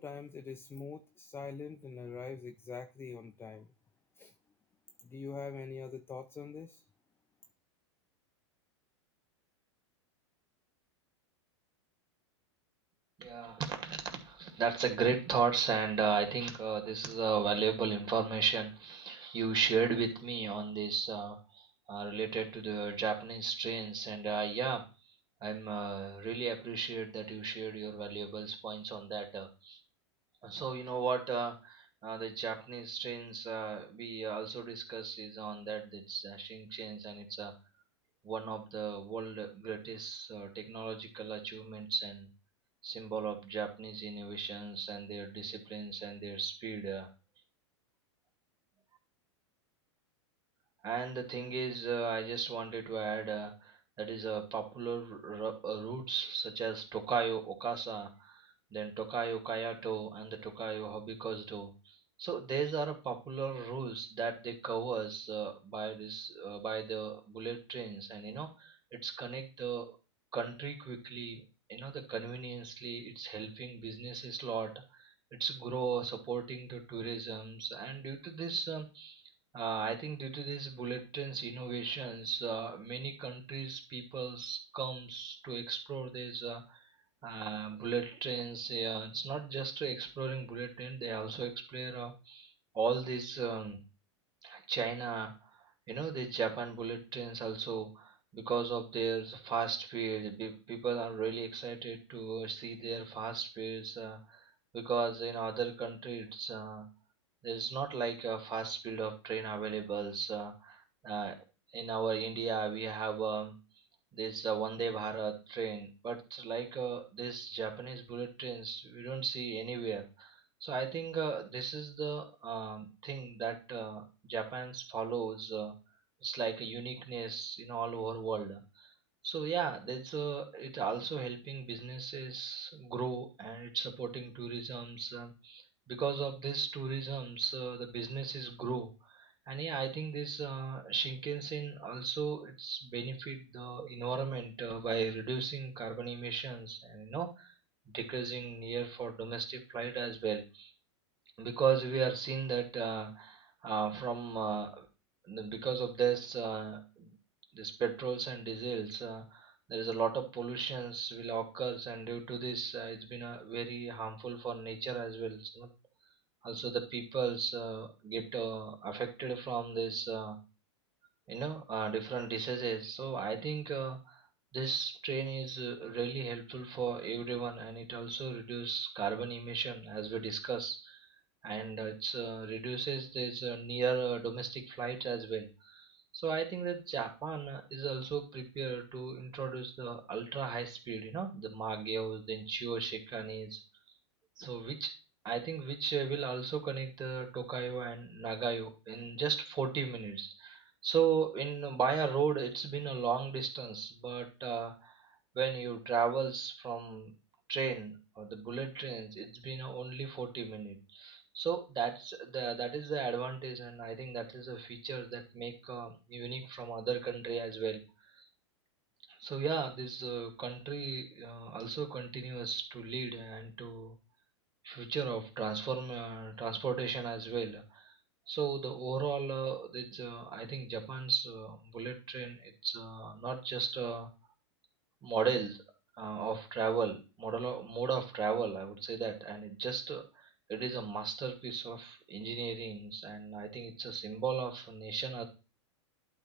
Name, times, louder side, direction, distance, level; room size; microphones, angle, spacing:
voice 1, 0.0-3.7 4.2-4.3 5.0-6.8, left 5 dB, 15° left, 0.5 m, -44 dB
voice 2, 13.2-24.8 25.4-29.8 30.4-37.5 38.2-42.3 42.8-47.1 50.8-70.0 70.3-71.4 71.7-79.2 79.5-86.8 87.2-93.8 94.4-95.5 95.9-104.4 104.7-106.9 107.4-111.4 111.7-113.6 114.1-125.7 126.2-128.9 129.2-147.5 147.9-150.7 151.4-154.9 155.2-157.1 157.5-165.7 166.4-170.4 171.3-174.2 174.5-181.1 181.4-193.6 194.4-194.9 195.2-207.1 207.5-217.8 218.1-218.2 219.1-223.9 224.6-227.9 228.3-234.1 235.0-235.6 235.9-245.2, right 6 dB, 30° right, 2.2 m, -36 dB
11.5 x 3.8 x 4.4 m
hypercardioid pair, 115°, 15 cm